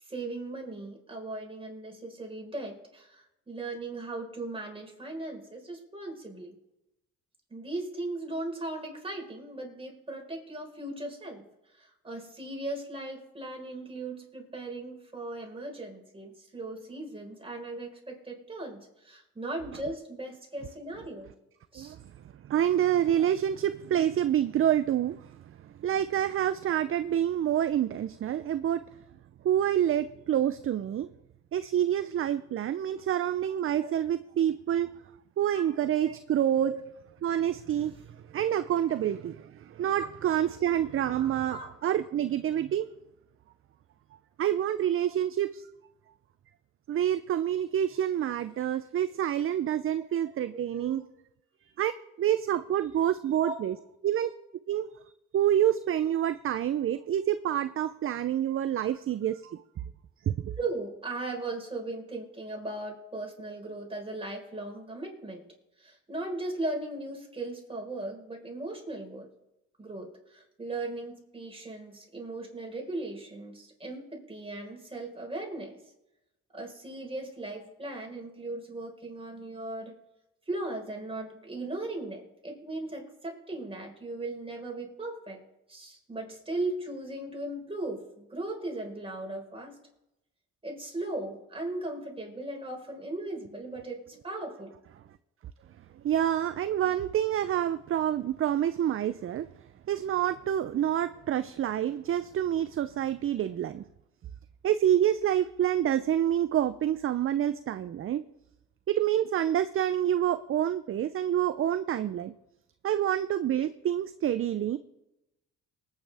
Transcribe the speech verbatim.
saving money, avoiding unnecessary debt, learning how to manage finances responsibly. These things don't sound exciting, but they protect your future self. A serious life plan includes preparing for emergencies, slow seasons, and unexpected turns, not just best case scenarios. And uh, relationship plays a big role too. Like I have started being more intentional about who I let close to me. A serious life plan means surrounding myself with people who encourage growth, honesty, and accountability, not constant drama or negativity. I want relationships where communication matters, where silence doesn't feel threatening, and where support goes both ways. Even picking who you spend your time with is a part of planning your life seriously. True, I have also been thinking about personal growth as a lifelong commitment. Not just learning new skills for work, but emotional growth. growth. Learning patience, emotional regulations, empathy, and self awareness. A serious life plan includes working on your flaws and not ignoring them. It means accepting that you will never be perfect, but still choosing to improve. Growth isn't loud or fast. It's slow, uncomfortable, and often invisible, but it's powerful. Yeah, and one thing I have pro- promised myself is not to not rush life just to meet society deadlines. A serious life plan doesn't mean copying someone else's timeline. It means understanding your own pace and your own timeline. I want to build things steadily,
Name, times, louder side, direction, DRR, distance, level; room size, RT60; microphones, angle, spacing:
voice 1, 0.0-6.6 7.5-11.4 11.8-21.3 21.7-21.9 33.0-33.1 33.6-33.9 35.5-35.7 36.0-36.1 36.6-36.8 40.0-40.1 41.1-41.7 45.1-45.2 48.5-48.6 50.7-51.0 53.4-53.6 60.6-65.4 65.8-69.3 69.8-75.8 76.5-80.0 80.5-85.4 85.7-89.7 90.6-94.7, right 2 dB, 20° right, 1 dB, 4.6 m, -38 dB
voice 2, 22.4-28.8 29.4-31.1 31.5-34.9 35.4-36.7 37.2-37.9 38.3-42.9 44.4-45.7 46.9-51.0 51.8-51.9 52.2-53.8 54.0-54.3 54.7-54.9 55.3-59.6 60.3-60.5 96.0-99.5 99.9-103.8 104.6-108.2 108.9-112.3 112.8-114.8, right 10 dB, 45° right, 12 dB, 0.6 m, -27 dB
19.5 x 9.1 x 3.5 m, 0.88 s
cardioid pair, 80°, 31 cm